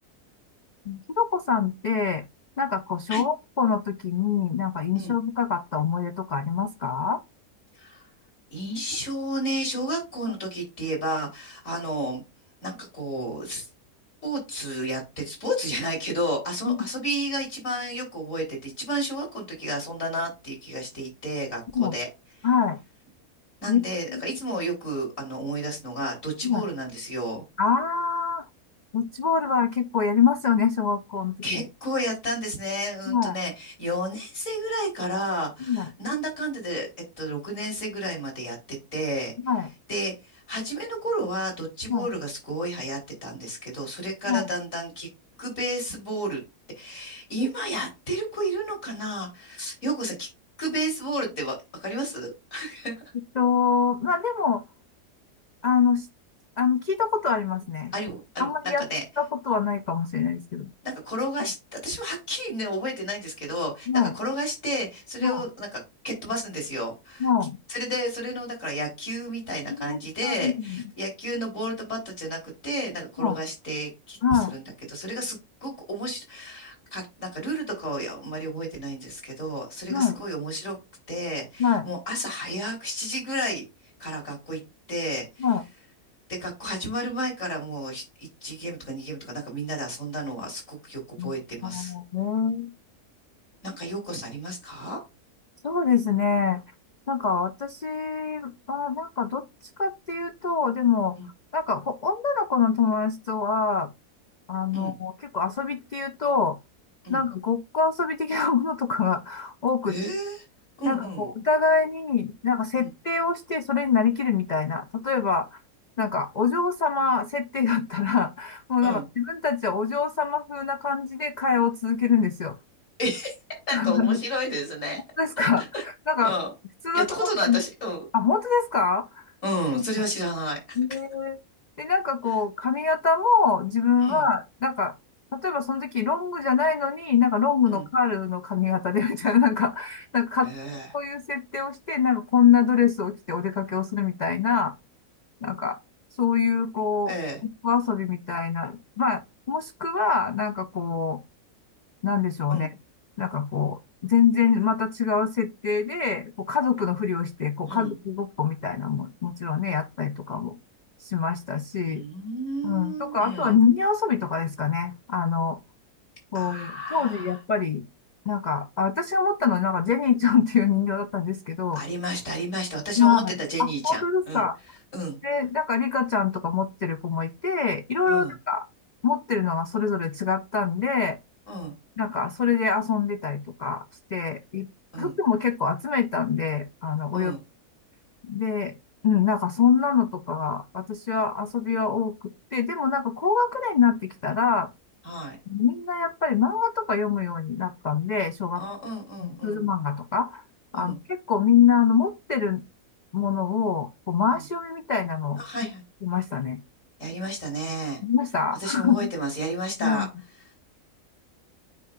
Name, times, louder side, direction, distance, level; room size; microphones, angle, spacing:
voice 1, 0.9-2.2 2.6-7.2 16.7-16.8 21.7-21.9 22.4-22.8 23.7-23.8 24.1-24.2 26.4-26.7 27.6-28.4 28.9-31.6 33.1-33.4 35.7-35.9 39.4-39.7 41.9-42.1 44.3-44.5 53.4-54.6 55.6-56.1 56.6-57.9 58.4-58.8 59.2-60.7 63.9-64.1 65.2-65.5 67.2-67.6 69.8-70.8 73.2-73.4 74.2-74.5 79.9-80.2 81.6-81.9 85.4-85.6 91.2-91.3 91.6-92.7 95.6-96.6 97.1-99.4 99.8-101.2 101.5-103.9 104.5-106.6 107.1-110.0 110.9-115.6 116.0-122.5 123.7-124.2 125.2-125.7 126.1-126.3 126.8-127.6 128.1-129.2 129.7-129.8 130.8-131.4 131.8-134.9 135.3-144.7 145.4-145.8 146.2-147.1 147.6-149.2 149.5-151.2 152.0-152.7 153.2-160.6 161.0-162.0 162.6-165.6 166.3-167.8 168.3-171.8 173.0-174.6 175.2-178.6 179.0-181.2 182.0-183.8 184.1-184.7 185.0-187.3 188.2-188.7 189.0-192.1 192.5-194.7 195.5-198.6 199.2-200.4 200.7-200.9 201.3-202.6 203.1-205.4 206.0-206.6 208.0-209.1 209.8-210.1, left 6 dB, 80° left, 0.3 m, -24 dB
voice 2, 8.5-12.2 12.6-13.6 14.2-22.1 23.6-27.4 31.4-36.9 37.2-39.3 39.9-45.1 45.4-46.4 46.8-50.3 50.6-51.6 51.8-53.0 57.9-59.0 60.8-65.7 66.0-67.3 67.7-74.2 74.5-80.8 81.1-83.6 84.0-84.6 84.9-85.5 86.3-91.9 93.6-95.0 101.2-101.3 104.7-104.9 107.0-107.2 109.9-110.4 110.8-111.3 112.8-112.9 118.8-119.0 123.0-123.4 123.7-125.0 125.4-125.8 126.2-126.5 126.9-128.1 129.4-130.8 134.0-134.3 137.7-137.9 140.4-140.9 147.1-147.4 152.5-152.7 157.7-158.0 161.9-163.6 166.3-167.4 171.7-174.0 174.3-174.4 174.9-175.2 178.1-178.3 181.5-181.7 184.9-185.1 187.1-187.4 195.0-195.4 198.6-199.7 200.7-201.0 205.4-205.8 207.0-208.0 208.6-210.1, equal, 55° left, 3.9 m, -31 dB
9.3 x 4.4 x 2.5 m
omnidirectional pair, 1.6 m